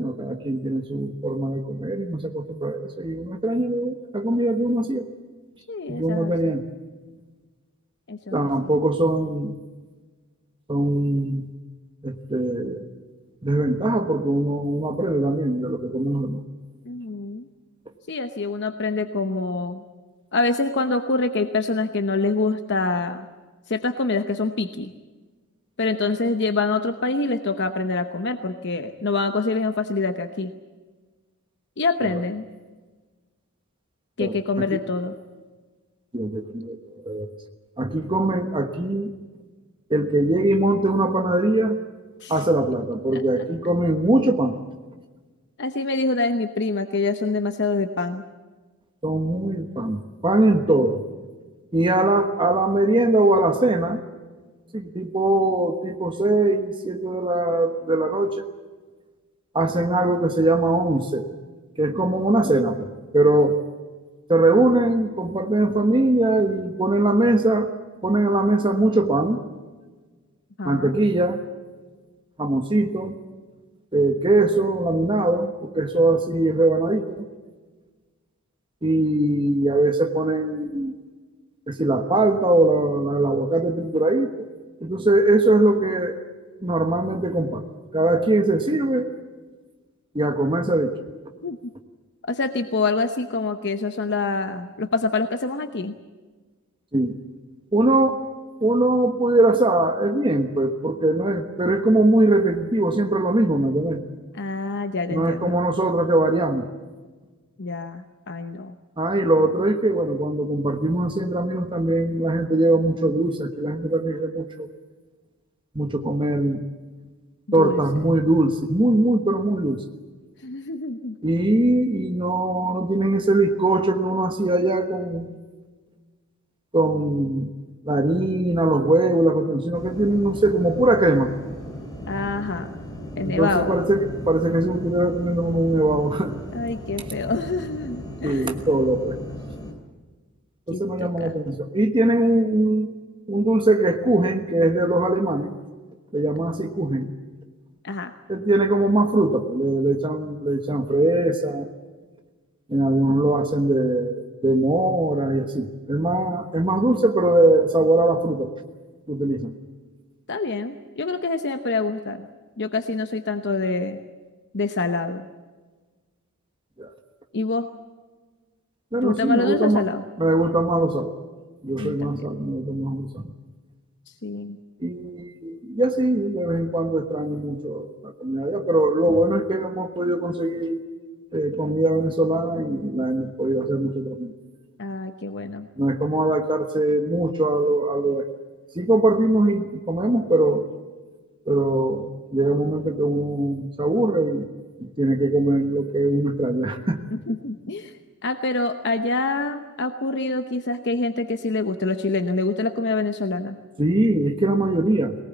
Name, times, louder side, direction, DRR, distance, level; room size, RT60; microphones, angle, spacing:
voice 1, 0.0-5.0 5.9-6.6 8.3-9.6 10.7-11.5 12.0-12.9 13.4-16.4 32.1-32.2 34.2-34.4 34.7-34.8 36.1-36.8 37.0-37.3 37.8-39.1 39.9-41.8 42.3-44.6 49.0-51.0 51.7-54.0 54.7-58.5 59.5-61.3 61.8-63.6 64.3-67.7 68.0-69.4 70.6-71.4 72.4-73.2 73.9-77.3 78.8-80.9 81.7-84.3 84.8-86.2 86.6-87.6 87.9-89.1 90.1-90.9 96.9-97.2 97.7-98.2 98.6-104.0 105.1-106.7 109.0-114.7 115.7-116.6 117.5-119.8 121.2-125.4 126.7-127.5 127.8-131.3 133.2-136.4 138.2-139.2 140.7-142.9 143.3-145.5 146.1-147.1 148.3-151.7 152.7-158.5 159.1-159.6 166.8-166.9 168.9-169.8 170.2-171.2 171.6-173.3 174.8-180.8 181.3-184.3 185.8-188.3 188.7-190.6 191.5-194.5 194.8-197.0 203.8-205.1, right 2 dB, 20° right, 5 dB, 1.3 m, -21 dB
voice 2, 5.7-6.6 8.1-8.7 16.8-17.5 18.1-19.8 20.3-23.3 23.7-24.9 25.8-30.5 31.8-32.4 34.2-35.1 42.2-42.4 43.1-43.2 45.6-48.2 70.6-70.9 91.4-91.6 92.3-96.0 104.3-105.6 107.6-108.7 117.6-117.8 120.4-121.2 132.1-132.7 133.2-133.8 136.5-138.5 140.7-141.3 147.8-148.1 160.3-162.3 162.6-164.0 164.5-165.3 167.3-167.7 169.0-170.0 171.8-172.2 174.2-174.6 184.8-185.7 197.1-203.6, left 3 dB, 50° left, 8 dB, 0.9 m, -26 dB
sound 1, 129.7-139.7, left 1 dB, 15° left, 3.8 m, -36 dB
21.5 x 19.0 x 8.3 m, 1.3 s
head